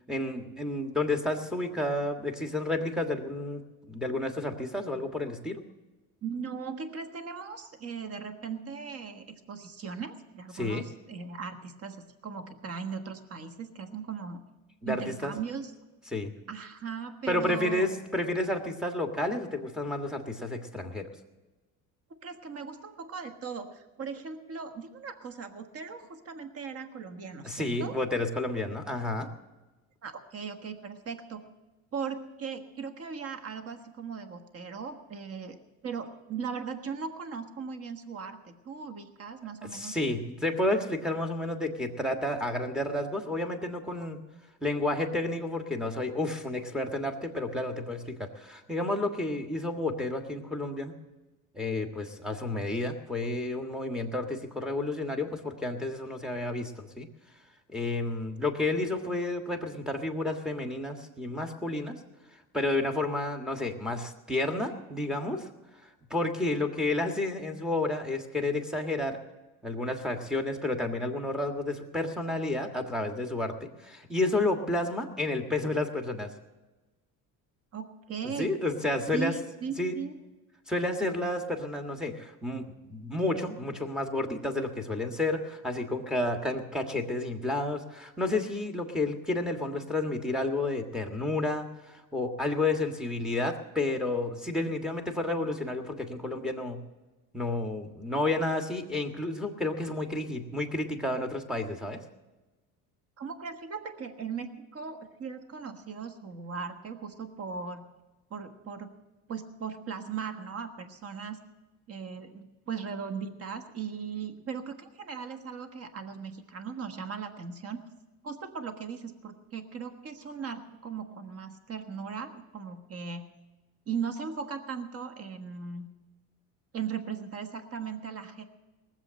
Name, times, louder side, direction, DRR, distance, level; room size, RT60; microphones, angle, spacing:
voice 1, 0.1-5.6 10.5-10.8 14.8-15.3 16.1-16.3 17.3-21.1 27.4-29.3 39.6-44.2 44.6-50.9 51.5-57.1 57.7-61.9 62.5-65.5 66.1-69.2 69.6-76.3 78.2-79.3 79.8-79.9 80.7-82.6 82.9-96.8 97.3-102.0, left 2 dB, ahead, 4 dB, 1.6 m, -31 dB
voice 2, 6.2-14.4 14.8-15.7 16.5-17.9 22.2-28.0 30.0-31.4 31.9-40.0 77.7-78.5 79.1-80.1 103.2-107.8 108.3-108.9 109.3-111.4 111.9-117.8 118.2-123.3 123.9-125.9 126.7-128.4, right 6 dB, 40° right, 8 dB, 1.4 m, -38 dB
19.0 x 7.5 x 7.6 m, 1.1 s
cardioid pair, 115°, 35 cm